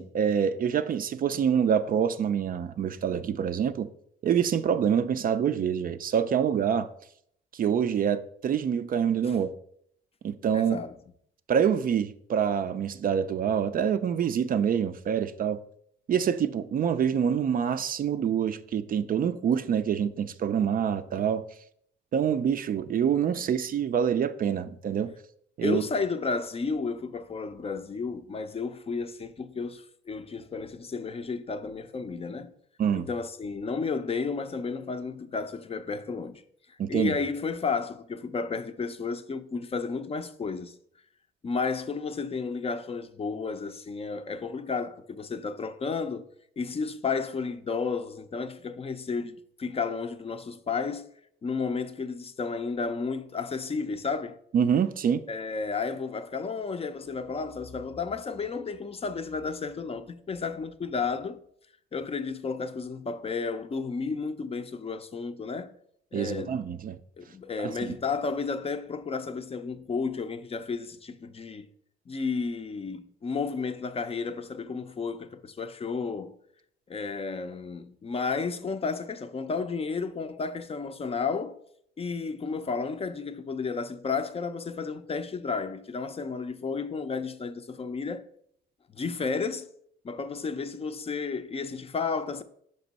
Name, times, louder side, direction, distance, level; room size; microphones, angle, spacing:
voice 1, 0.0-3.9 4.2-6.9 7.5-9.5 10.2-10.8 11.5-15.6 16.1-21.4 22.1-25.1 25.6-25.8 32.8-33.1 36.8-37.1 54.5-55.3 66.1-67.0 67.6-68.0, right 8 dB, 45° right, 0.4 m, -26 dB
voice 2, 10.5-11.0 25.6-32.5 32.9-36.4 36.9-40.7 41.4-46.2 46.6-51.1 51.4-54.4 55.3-61.4 61.9-65.7 66.1-66.5 67.2-71.7 72.1-76.3 76.9-81.6 82.0-88.2 88.9-89.7 90.0-92.4, left 4 dB, 30° left, 0.5 m, -32 dB
5.3 x 5.1 x 4.0 m
cardioid pair, 90°, 20 cm